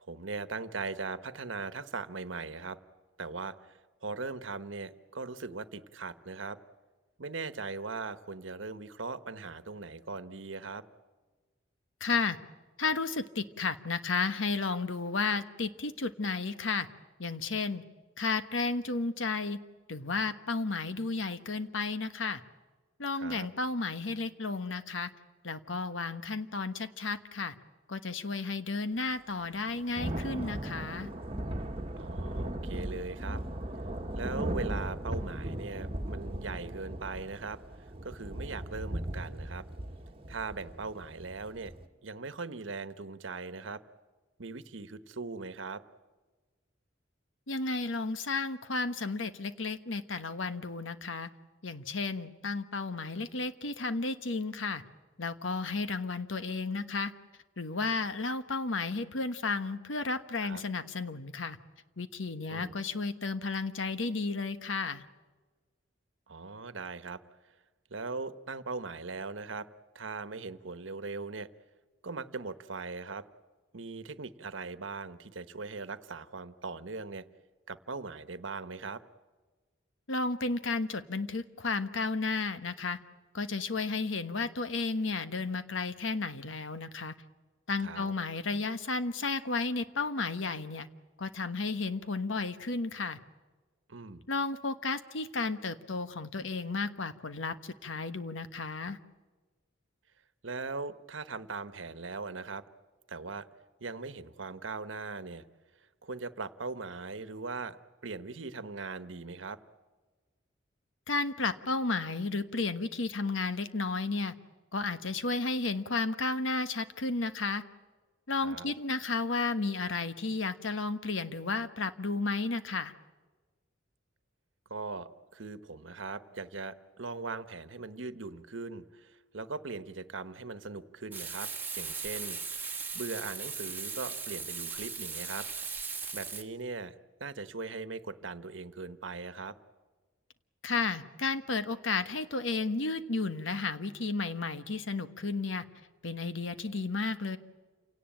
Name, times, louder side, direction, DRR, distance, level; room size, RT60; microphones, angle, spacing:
voice 1, 0.1-2.8 3.2-6.6 7.2-10.8 23.1-23.5 32.0-33.4 34.2-37.6 38.0-39.6 40.3-41.7 42.0-43.8 44.4-45.8 60.4-60.6 62.5-62.8 66.3-67.2 67.9-69.7 69.9-71.5 72.0-73.2 73.7-77.2 77.7-79.0 87.8-88.1 93.9-94.3 100.4-102.6 103.1-103.5 103.8-105.5 106.0-107.8 108.0-109.6 118.4-118.7 124.7-131.5 131.8-132.4 132.9-135.5 135.9-136.9 137.2-139.6, right 4 dB, 80° right, 14 dB, 1.1 m, -40 dB
voice 2, 12.0-12.4 12.8-16.9 17.2-17.8 18.2-19.6 19.9-22.4 23.0-25.1 25.4-27.5 27.9-31.1 47.5-51.3 51.6-54.8 55.2-57.1 57.6-61.6 62.0-65.1 80.1-83.0 83.3-87.1 87.7-90.9 91.2-93.2 94.3-99.0 111.1-114.3 114.7-117.6 118.3-122.9 140.6-145.6 146.0-147.4, left 3 dB, 80° left, 11 dB, 1.3 m, -33 dB
Thunder / Rain, 29.5-41.9, right 1 dB, 30° right, 1.5 m, -37 dB
Frying (food), 131.1-136.4, right 5 dB, 10° right, 1.9 m, -38 dB
28.5 x 18.0 x 8.9 m, 1.4 s
head